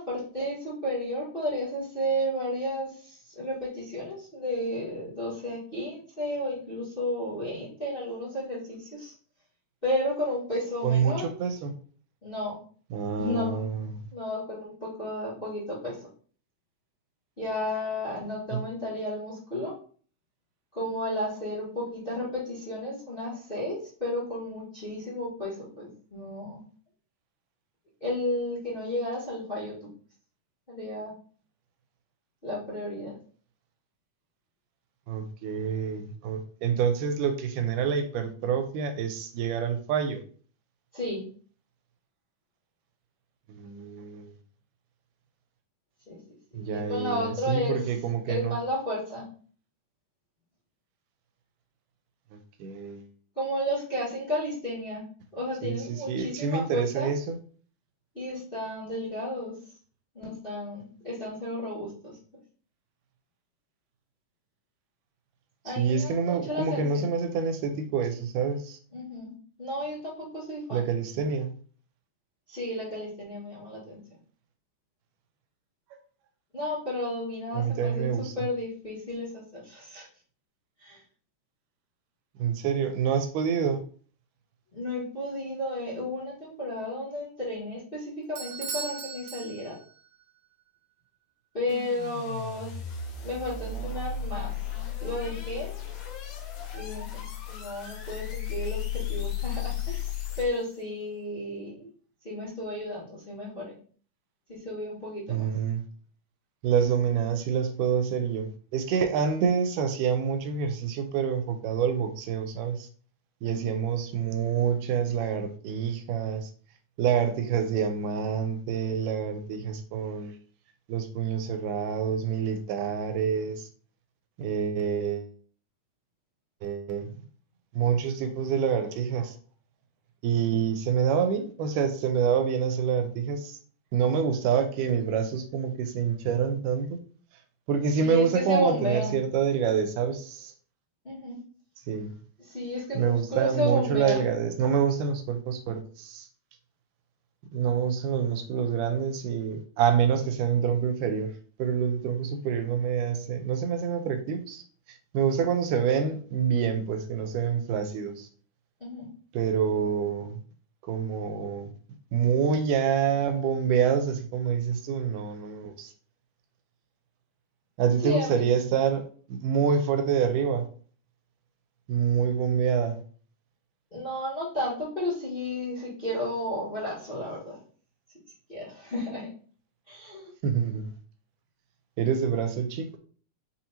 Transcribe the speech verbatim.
parte superior podrías hacer varias repeticiones de doce a quince o incluso veinte en algunos ejercicios, pero con un peso Con menor. mucho peso. No, no, Ah, no, con un poco, poquito peso. Ya no te y aumentaría el músculo, como al hacer poquitas repeticiones, unas seis, pero con muchísimo peso, pues no. El que no llegaras al fallo tú, pues, sería la prioridad. ok. o- Entonces lo que genera la hipertrofia es llegar al fallo. Sí, Mm, sí, sí, sí. Y ya, con ya, la ya. otra Sí, porque es, como que es no. más la fuerza. Ok. Como los que hacen calistenia. O sea, Sí, tienen sí, sí. Sí me muchísima interesa fuerza eso. y están delgados. No están, están cero robustos, pues. A mí Sí, me es que no llama me, mucho la como que no se me atención. hace tan estético eso, ¿sabes? Ujú. No, yo tampoco soy La fan. calistenia. Sí, la calistenia me llama la atención. No, pero A dominadas mí se me también me hacen gusta. súper difíciles hacerlas. En serio, ¿no has podido? No he podido. eh, Hubo una temporada donde entrené específicamente para que me salieran, pero me faltó entrenar más. Lo dejé y bueno, no, no pude cumplir el objetivo. Pero sí, sí me estuvo ayudando, sí mejoré, sí subí un poquito más. Mm, las dominadas sí las puedo hacer yo. Es que antes hacía mucho ejercicio, pero enfocado al boxeo, ¿sabes? Y Ujú. hacíamos muchas lagartijas, lagartijas diamante, lagartijas con los puños cerrados, militares, eh, muchos tipos de lagartijas. Y se me daba bien, o sea, se me daba bien hacer lagartijas. No me gustaba que mis brazos como que se hincharan tanto, porque sí me Sí, es gusta que se como mantener bombean. cierta delgadez, ¿sabes? Ujú. Sí, Sí, es que el me músculo gusta se mucho la bombea. delgadez. No me gustan los cuerpos fuertes. No me gustan los músculos grandes y a menos que sean de tronco inferior, pero los de tronco superior no me hace, no se me hacen atractivos. Me gusta cuando se ven bien, pues que no se ven flácidos, Ujú. pero como muy ya bombeados, así como dices tú, no, no me gusta. ¿A ti te Sí, a mí. gustaría estar muy fuerte de arriba, muy bombeada? No, no tanto, pero sí, sí quiero brazo, la verdad. Sí, sí quiero. ¿Eres de brazo chico?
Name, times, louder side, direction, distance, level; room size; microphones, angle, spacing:
voice 1, 0.0-9.1 9.8-11.3 12.2-12.6 13.2-13.6 14.1-16.0 17.4-19.7 20.7-26.6 28.0-29.9 30.7-31.1 32.4-33.1 40.9-41.2 46.1-46.2 46.6-47.9 48.3-49.2 53.3-55.0 55.3-57.1 58.1-59.6 60.1-62.2 65.6-67.1 68.9-69.3 69.6-70.8 72.5-74.0 76.5-80.1 80.8-81.0 84.7-89.8 91.5-92.7 93.2-94.5 95.0-95.7 96.7-100.0 100.4-101.9 102.2-103.7 104.5-105.5 113.4-113.8 138.0-139.1 141.0-141.4 142.4-144.2 158.8-159.1 159.7-159.8 168.0-168.4 173.9-177.6 178.5-179.3 179.9-180.3, left 1 dB, 25° left, 1.3 m, -32 dB
voice 2, 10.8-11.7 12.9-14.0 18.5-18.6 35.1-40.2 43.5-44.3 46.5-48.5 52.3-53.1 55.6-57.4 65.8-68.8 70.7-71.5 77.5-78.3 82.4-83.8 105.3-105.8 106.6-112.9 113.4-116.5 117.0-120.3 120.9-123.7 124.4-125.3 126.6-127.1 127.7-129.4 130.2-133.6 133.9-136.9 137.7-140.5 141.9-142.1 143.0-146.3 147.5-151.3 151.6-154.6 155.1-158.3 159.3-160.4 160.9-161.7 162.1-165.9 167.8-170.7 171.9-173.0 180.4-180.9 182.0-183.0, right 7 dB, 85° right, 2.1 m, -27 dB
Bell / Doorbell, 88.4-90.1, right 5 dB, 65° right, 2.0 m, -38 dB
sound 1, 91.7-100.8, left 7 dB, 80° left, 2.2 m, -35 dB
5.7 x 2.8 x 2.8 m
omnidirectional pair, 3.7 m